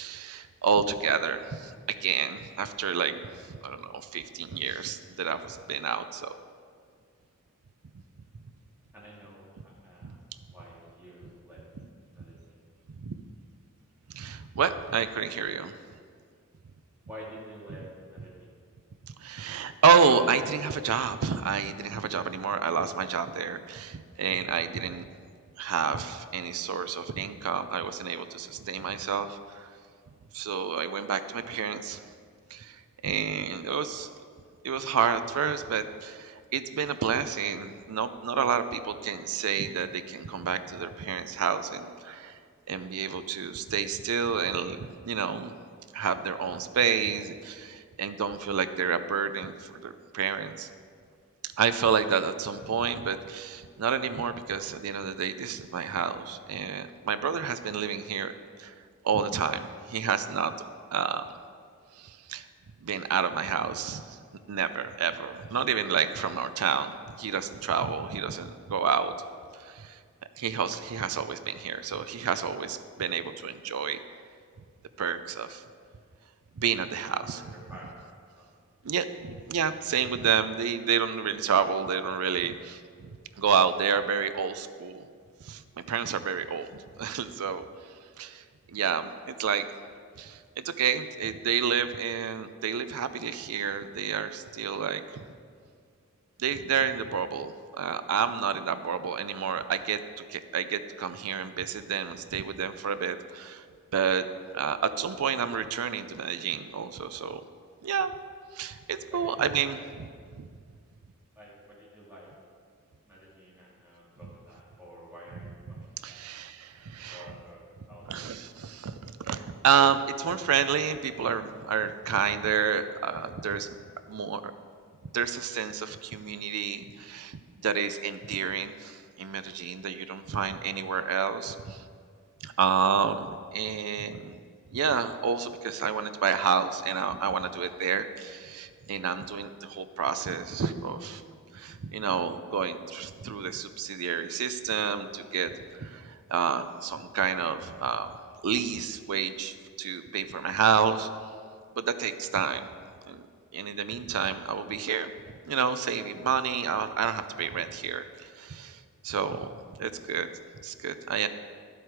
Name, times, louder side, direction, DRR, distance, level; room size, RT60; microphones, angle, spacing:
voice 1, 0.0-3.2 3.5-6.3 10.0-10.1 13.0-13.2 14.1-15.7 19.0-25.1 25.6-29.7 30.3-32.0 32.5-32.8 33.0-34.1 34.6-42.4 42.7-45.5 45.9-50.7 51.6-58.3 58.6-58.7 59.0-60.5 60.9-61.3 62.0-62.4 62.8-64.2 64.5-69.1 69.6-70.0 70.4-74.0 75.0-75.6 76.6-77.4 78.8-85.1 85.4-85.6 85.9-87.7 88.2-89.7 90.2-95.2 96.4-103.6 103.9-104.3 104.5-107.4 107.8-108.1 108.5-110.1 110.4-110.5 116.0-117.3 118.1-123.8 124.1-124.5 125.1-131.8 132.4-134.4 134.7-141.2 141.5-145.5 145.8-148.1 148.4-151.1 151.8-152.7 153.0-153.3 153.5-155.1 155.5-158.8 159.0-159.5 159.8-160.3 160.6-161.3, right 7 dB, 85° right, 12 dB, 0.5 m, -29 dB
voice 2, 8.9-10.2 10.5-11.6 12.1-12.6 17.1-18.5 77.0-78.0 78.3-78.5 109.1-109.8 111.3-112.3 113.0-116.3 116.6-118.2, equal, 10° right, -7 dB, 2.7 m, -49 dB
11.5 x 7.8 x 4.7 m, 2.1 s
head